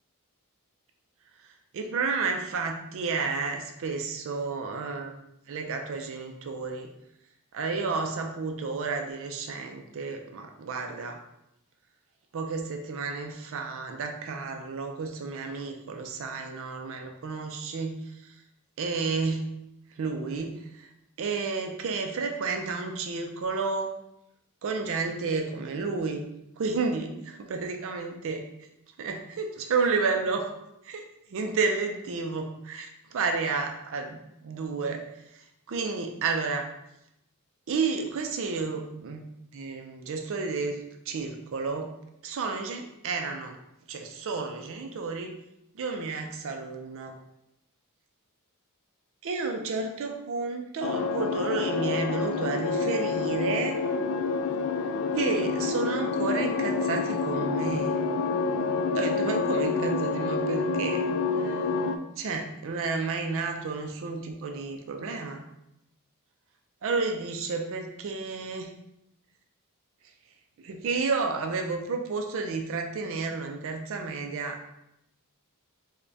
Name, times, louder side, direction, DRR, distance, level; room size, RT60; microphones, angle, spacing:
voice 1, 1.7-5.2 5.5-6.9 7.5-11.2 12.3-18.0 18.8-19.5 20.0-20.9 21.2-23.9 24.6-26.3 26.6-28.4 29.0-30.5 30.8-31.0 31.3-35.0 35.3-36.7 37.7-39.2 39.5-41.9 42.2-43.6 43.9-45.3 45.8-47.1 49.2-53.8 55.1-58.0 58.9-61.0 61.4-61.5 62.2-65.4 66.8-68.7 70.6-74.7, right 4 dB, 60° right, 4 dB, 0.4 m, -31 dB
sound 1, 50.8-62.0, left 4 dB, 75° left, 0.3 m, -28 dB
3.9 x 2.2 x 3.3 m, 0.83 s
head